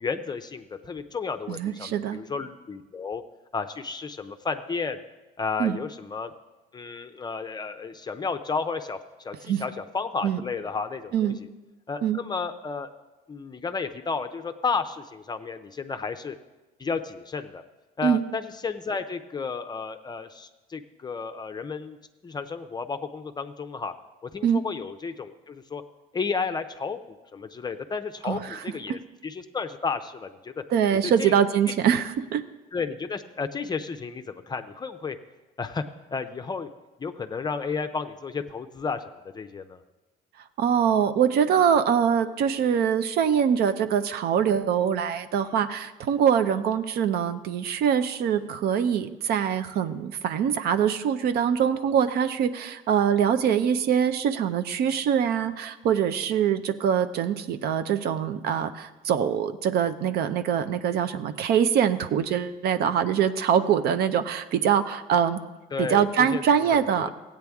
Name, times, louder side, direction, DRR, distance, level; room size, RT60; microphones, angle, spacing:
voice 1, 0.0-3.2 3.5-5.0 5.4-6.3 6.7-9.0 9.2-11.3 11.9-12.9 13.3-16.4 16.8-17.6 18.0-22.0 22.2-23.9 24.2-25.8 26.1-30.6 31.2-31.3 32.7-35.2 35.6-35.8 36.1-36.7 37.0-39.0 39.3-39.8 65.7-66.7 67.0-67.1, left 5 dB, 25° left, 7 dB, 0.5 m, -32 dB
voice 2, 1.5-2.2 5.6-5.8 9.4-9.6 10.2-10.4 11.1-11.4 12.0-12.2 18.0-18.2 24.4-24.6 28.2-28.6 30.7-32.4 40.6-65.4 65.8-67.1, right 8 dB, 70° right, 10 dB, 0.6 m, -24 dB
15.0 x 8.8 x 3.5 m, 1.1 s
cardioid pair, 110°, 17 cm